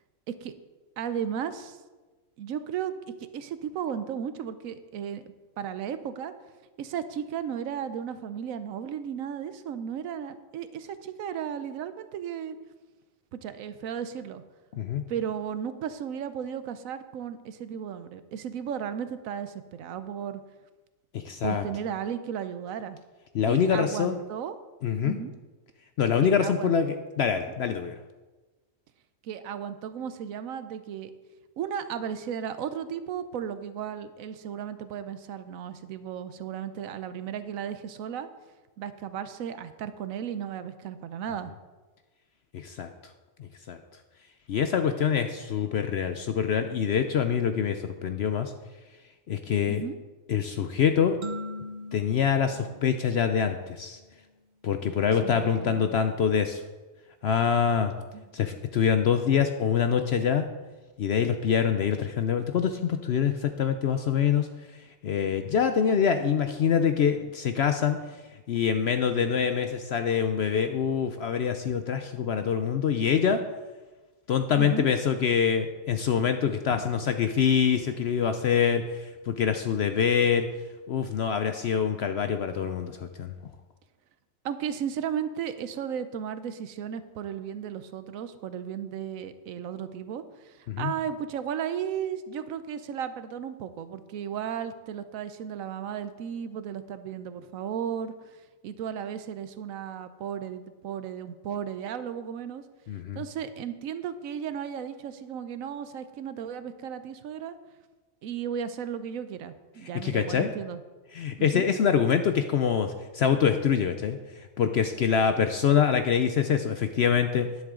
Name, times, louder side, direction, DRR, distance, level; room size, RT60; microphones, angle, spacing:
voice 1, 1.0-1.8 2.4-2.9 3.2-6.3 6.8-12.6 13.3-14.4 15.1-20.4 21.4-23.0 23.4-24.6 25.0-25.3 26.2-26.7 29.2-31.1 31.6-38.3 38.8-41.5 49.7-50.0 55.2-56.0 58.1-58.3 74.6-74.9 84.4-98.4 98.6-102.6 103.1-107.6 108.2-110.8 111.4-111.7, right 8 dB, 80° right, 12 dB, 1.1 m, -35 dB
voice 2, 14.7-15.0 21.1-21.6 23.3-24.2 24.8-25.2 26.0-27.9 42.5-42.9 43.4-43.8 44.5-48.5 49.3-49.8 50.3-51.2 51.9-54.0 54.6-56.6 57.2-57.9 58.3-60.4 61.0-64.5 65.0-68.0 68.5-73.4 74.3-80.5 80.9-83.3 90.7-90.9 102.9-103.2 109.9-110.5 111.1-114.2 114.6-117.5, left 7 dB, 60° left, 8 dB, 0.7 m, -25 dB
sound 1, 51.2-53.9, left 1 dB, 45° right, 0.7 m, -41 dB
11.0 x 10.5 x 3.7 m, 1.2 s
omnidirectional pair, 1.4 m